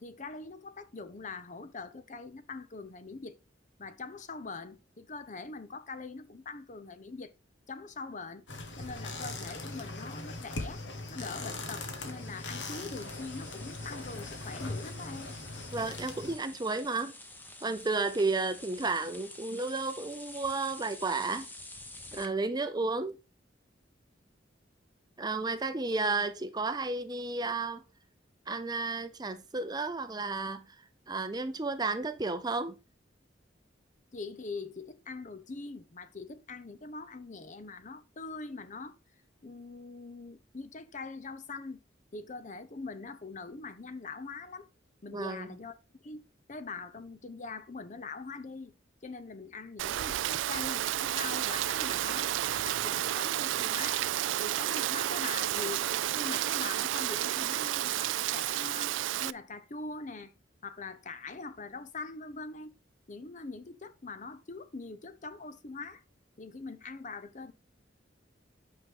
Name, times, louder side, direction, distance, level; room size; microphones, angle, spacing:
voice 1, 0.0-3.4 3.8-7.3 7.7-8.4 8.8-10.8 11.1-15.4 34.1-38.9 39.4-41.8 42.1-44.7 45.0-45.8 46.0-46.2 46.5-48.7 49.0-54.0 54.4-55.9 56.2-58.9 59.2-60.3 60.6-62.7 63.1-66.0 66.4-67.5, left 3 dB, 40° left, 0.8 m, -43 dB
sound 1, 8.5-16.4, left 2 dB, 75° left, 1.6 m, -40 dB
sound 2, 12.0-22.3, left 2 dB, 10° left, 1.0 m, -49 dB
voice 2, 15.7-17.1 17.6-21.5 22.1-23.2 25.2-27.8 28.5-30.6 31.1-32.8 45.1-45.5, right 3 dB, 20° right, 0.6 m, -32 dB
Rain, 49.8-59.3, right 13 dB, 80° right, 0.3 m, -31 dB
8.8 x 5.5 x 3.7 m
head